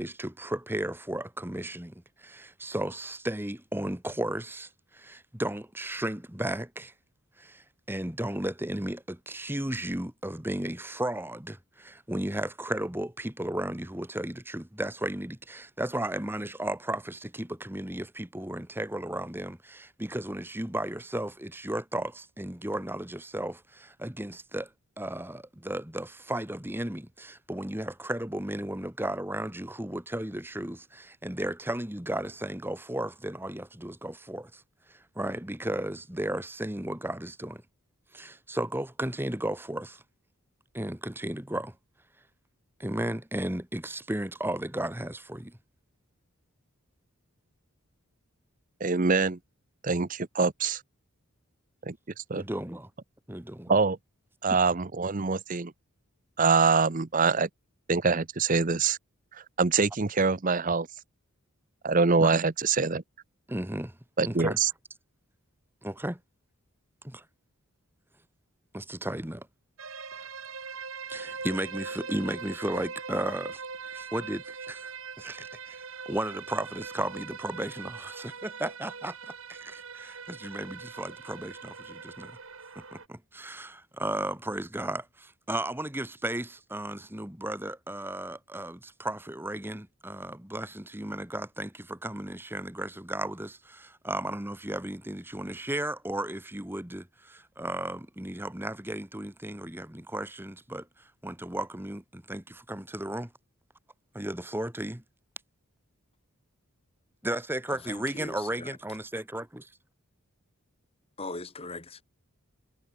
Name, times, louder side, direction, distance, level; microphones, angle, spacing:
voice 1, 0.0-6.9 7.4-24.7 25.0-34.6 34.9-37.6 38.1-40.0 40.7-41.7 42.8-45.6 52.3-52.9 53.3-53.7 62.2-62.3 63.5-64.6 65.8-66.2 67.0-67.2 68.7-69.5 70.2-70.3 71.1-74.9 75.2-82.4 82.7-103.3 104.1-105.0 107.2-109.7, right 1 dB, 10° right, 1.7 m, -34 dB
voice 2, 48.8-49.4 49.8-50.8 51.9-52.0 52.3-52.4 53.7-54.0 54.4-55.7 56.4-57.5 57.9-59.0 59.6-60.9 61.8-63.0 64.2-64.7, right 4 dB, 35° right, 0.7 m, -24 dB
sound 1, 69.8-83.1, right 5 dB, 65° right, 2.6 m, -42 dB
voice 3, 107.7-108.8 111.2-112.0, left 3 dB, 25° left, 2.4 m, -40 dB
head